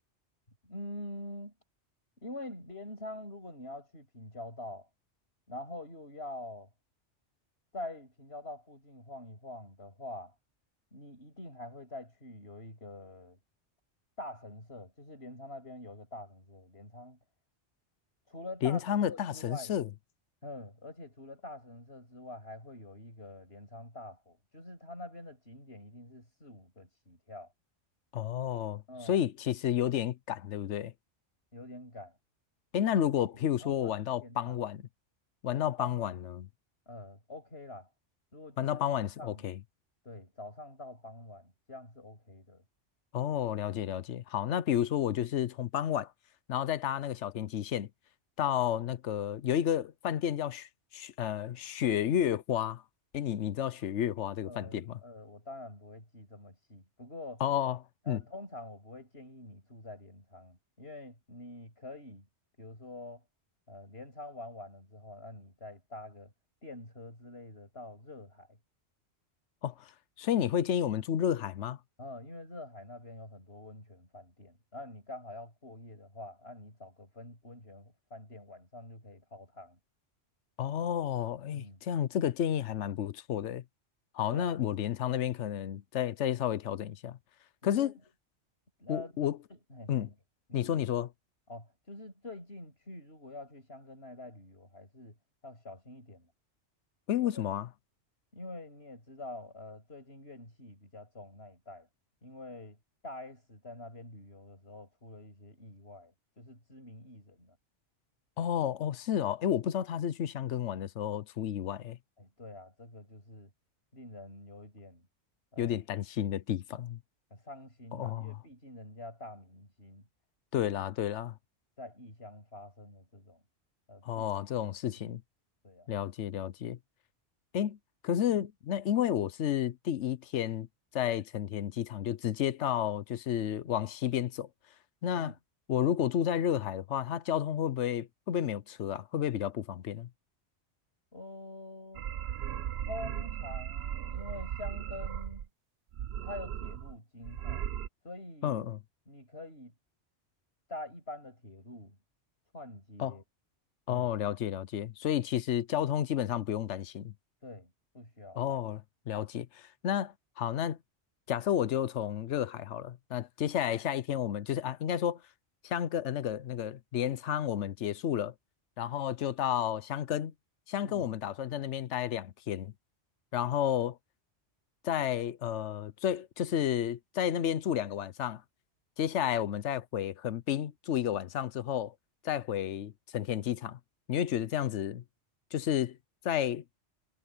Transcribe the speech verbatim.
嗯，因为镰仓如果你要去平交道，然后又要在平交道附近晃一晃的话，你一定还会再去有一个大神社，就是镰仓那边有一个大神社。镰仓除了镰仓的大神社，嗯，而且除了大神社之外，还会有一个镰仓大佛，就是它那边的景点一定是四五个起跳。哦，所嗯，以其实有点赶，对不对？有点赶，诶，那如果譬如说我玩到偏大。傍晚，玩到傍晚呢？呃，OK 啦。如果就玩到是傍晚是 早上，OK。对，早上到傍晚这样是 OK 的。哦，了解了解。好，那比如说我就是从傍晚，然后再搭那个小田急线到那个有一个饭店叫雪雪呃雪月花。诶，你你知道雪月花这个饭店吗？呃呃，我当然不会记这么细，不过哦，呃，嗯，通常我不会建议你住在镰仓，因为你可以，比如说，呃，镰仓玩完了之后，那你再搭个电车之类的到热海。哦，所以你会建议我们住热海吗？呃，因为热海那边有很多温泉饭店，那你刚好要过夜的话，那你找个分温泉饭店，晚上就可以泡汤。哦，哎，嗯，这样这个建议还蛮不错的诶。好，那对啊。我镰仓那边可能再再稍微调整一下。可是因为呃，我我最嘿嘿嗯，嘿，你你说。说你说。哦，就是最近去，如果要去香根那一带旅游，还是要小心一点嘛。诶，因为为什么啊？因为你也知道，呃，最近怨气比较重那一带，因为大 S 在那边旅游的时候出了一些意外，就是知名艺人呢、哦哦，是哦，哎，我不知道他是去香根玩的时候出意外，哎，哎，对啊，这个就是令人有一点有点呃担心的地方。伤心呐、因为哦，毕竟人家大明星，对啦对啦。在异乡发生的这种呃不好哦，这种的事情。事情对啊。了解了解。哎，可是那因为我是第一天在成田机场就直接到就是往西边走，嗯。那我如果住在热海的话，它交通会不会会不会没有车啊？会不会比较不方便呢？哦，通常因为箱根它有铁路经过，所以嗯嗯。你可以搭一般的铁路串接。哦哦，嗯，了解了解，所以其实交通基本上不用担心。对，不需要。哦，了解。那好，那假设我就从热海好了，那接下来下一天我们就是啊，应该说香根呃那个那个镰仓我们结束了，然后就到箱根。箱根我嗯，们打算在那边待两天，然后在呃最就是在那边住两个晚上，接下来我们再回横滨住一个晚上之后，再回成田机场。你会觉得这样子就是在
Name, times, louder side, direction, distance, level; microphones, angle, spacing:
voice 1, 0.6-1.5 2.2-4.9 5.5-6.7 7.7-10.3 10.9-13.4 14.2-17.2 18.3-19.8 20.4-27.5 28.9-29.2 31.5-32.2 33.0-33.1 33.6-34.6 35.8-36.2 36.9-37.9 38.3-39.5 40.0-42.6 54.4-57.4 58.1-62.3 62.6-63.2 63.7-66.3 66.6-68.6 72.0-79.8 81.5-81.8 84.3-84.6 87.6-87.9 88.8-89.1 89.5-90.1 90.5-91.1 91.5-95.2 95.4-96.3 97.1-97.4 98.3-101.9 102.2-102.8 103.0-107.6 112.2-113.5 113.9-115.1 115.5-115.8 117.3-120.0 121.8-123.4 123.9-125.0 125.6-125.9 135.2-135.4 141.1-142.1 142.9-145.5 146.2-147.7 148.0-148.6 149.1-149.7 150.7-152.0 152.5-153.2 153.9-154.1 157.4-158.6 170.8-171.1, left 2 dB, 60° left, 7.3 m, -46 dB
voice 2, 18.6-19.9 28.1-30.9 32.7-34.8 35.4-36.5 38.6-39.6 43.1-46.1 46.5-47.9 48.4-52.8 53.1-55.0 57.4-57.8 58.1-58.2 69.6-69.9 70.2-71.8 80.6-83.6 84.1-87.2 87.6-87.9 88.9-89.4 89.9-90.1 90.5-91.1 97.1-97.7 108.4-112.0 115.6-117.0 117.9-118.4 120.5-121.3 124.0-125.2 125.9-126.8 127.5-127.8 128.0-130.7 130.9-134.5 135.0-135.3 135.7-140.1 148.4-148.8 153.0-153.1 153.9-157.1 158.4-160.8 161.3-165.2 165.6-168.3 168.8-170.3 170.7-172.7 173.3-174.0 174.8-178.4 179.0-181.9 182.2-183.8 184.1-185.0 185.5-186.0 186.2-186.6, left 10 dB, 80° left, 1.1 m, -31 dB
sound 1, 141.9-145.5 145.9-147.0 147.2-147.9, right 10 dB, 65° right, 0.9 m, -37 dB
omnidirectional pair, 1.2 m